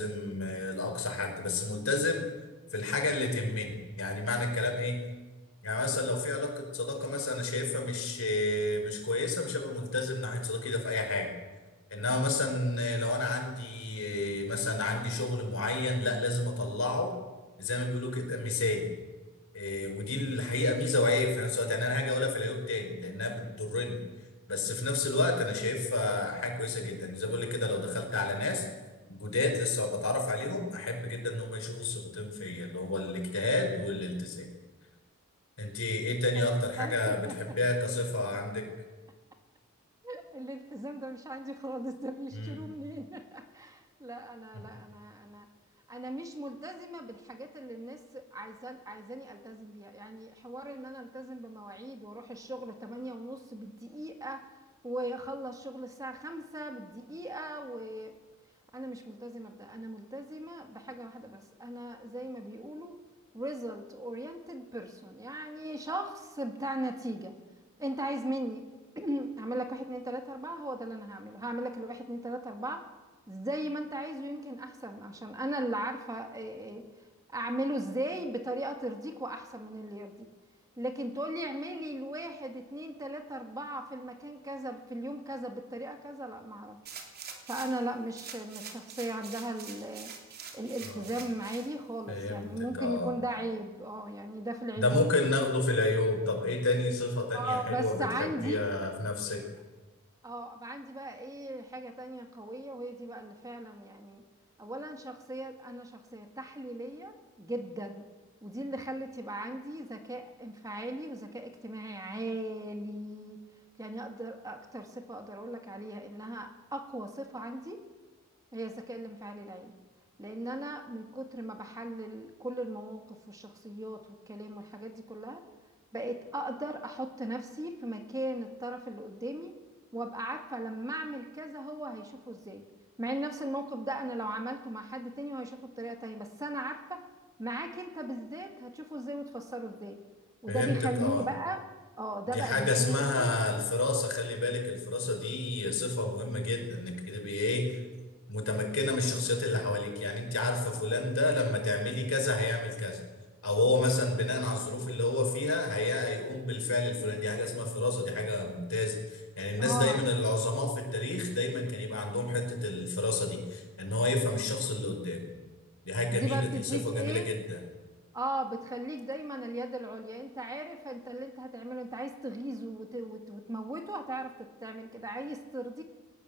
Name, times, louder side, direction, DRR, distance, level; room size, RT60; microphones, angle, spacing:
voice 1, 0.0-2.3 2.7-5.0 5.6-11.3 11.9-17.1 17.6-18.9 19.5-24.0 24.5-28.7 29.1-34.5 35.6-38.7 42.3-42.6 44.5-44.6 90.9-91.0 92.1-93.1 94.8-99.4 140.5-141.3 142.3-147.7 148.3-153.0 153.4-165.3 165.8-167.6, left 2 dB, 75° left, 4 dB, 4.9 m, -30 dB
voice 2, 36.4-37.4 40.0-45.5 45.9-54.5 54.8-58.2 58.7-63.0 63.3-67.3 67.8-68.7 69.0-72.8 73.3-76.9 77.3-80.3 80.8-86.8 87.5-90.1 90.5-95.0 97.3-98.8 100.2-104.2 104.6-108.1 108.4-113.4 113.8-117.8 118.5-119.8 120.2-125.4 125.9-129.5 129.9-132.6 133.0-137.1 137.4-140.0 140.4-141.6 142.0-143.3 150.9-151.0 159.6-160.1 166.1-167.3 168.1-175.8, right 1 dB, 15° right, 5 dB, 1.8 m, -38 dB
sound 1, 86.9-87.8 88.1-91.7 92.2-92.3, right 6 dB, 50° right, 3.2 m, -45 dB
20.5 x 19.0 x 8.1 m, 1.3 s
head